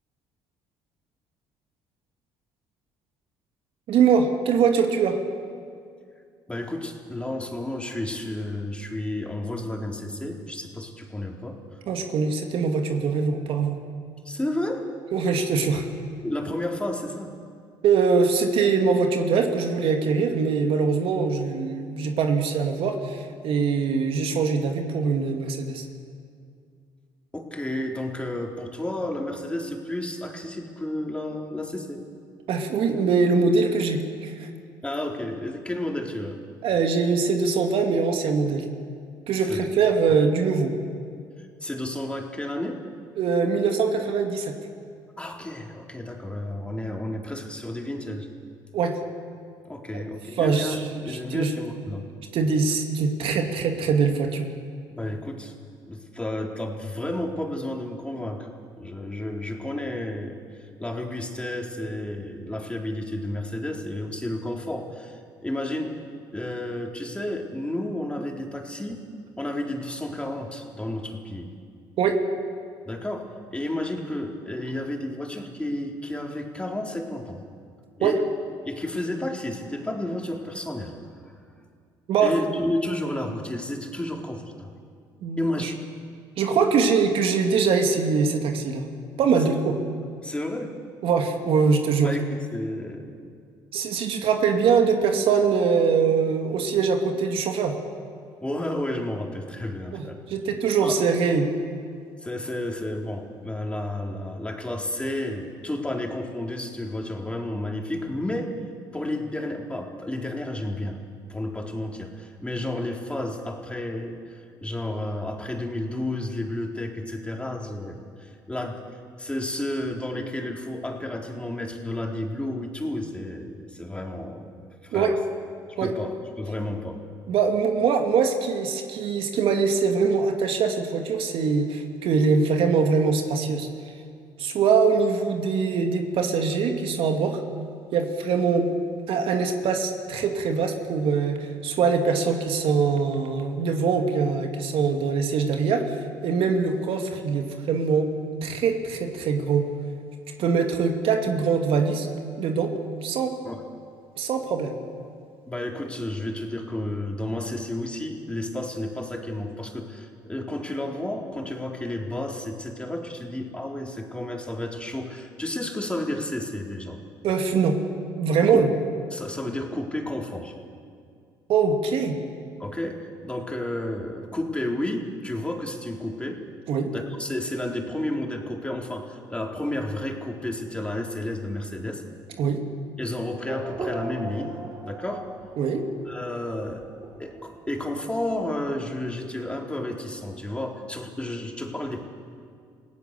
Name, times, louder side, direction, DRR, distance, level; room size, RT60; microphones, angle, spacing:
voice 1, 3.9-5.2 11.9-13.8 15.1-15.9 17.8-25.8 32.5-34.5 36.6-38.7 39.3-40.7 43.2-44.5 48.7-49.0 49.9-50.0 50.4-50.8 51.1-51.5 52.3-54.4 72.0-72.2 78.0-78.2 82.1-82.6 85.2-85.7 86.4-88.8 89.2-89.7 91.0-92.1 93.7-97.7 99.9-101.5 124.9-125.2 125.8-125.9 127.3-133.7 134.4-137.4 137.9-138.7 139.1-148.1 148.4-149.7 150.4-152.1 152.4-152.7 153.0-153.4 154.2-154.7 167.2-167.8 168.2-168.7 171.5-172.2 176.7-176.9 182.4-182.6 185.6-185.9, right 5 dB, 65° right, 4 dB, 2.2 m, -23 dB
voice 2, 6.5-11.6 14.2-14.9 16.2-17.3 27.3-32.0 34.8-36.4 39.5-39.6 41.6-42.8 45.2-48.3 49.7-52.0 54.9-55.5 55.9-58.5 58.8-60.4 60.8-66.0 66.3-69.0 69.4-71.5 72.9-77.4 78.0-78.2 78.6-80.9 81.3-81.4 82.2-84.7 85.4-85.8 89.4-89.5 90.2-90.7 92.0-93.3 98.4-100.2 100.8-101.0 102.2-108.5 108.9-111.0 111.3-118.8 119.2-124.5 124.8-125.1 125.7-127.0 153.4-153.6 155.5-167.0 168.5-168.6 169.1-170.5 172.6-176.4 176.9-182.0 183.0-184.6 184.8-185.3 186.1-186.8 187.2-192.0, left 1 dB, 10° left, 1 dB, 4.1 m, -31 dB
Race car auto racing / Accelerating revving vroom, 183.5-189.5, right 2 dB, 40° right, 4.3 m, -39 dB
28.0 x 17.0 x 6.9 m, 2.2 s
hypercardioid pair, 60°, 10 cm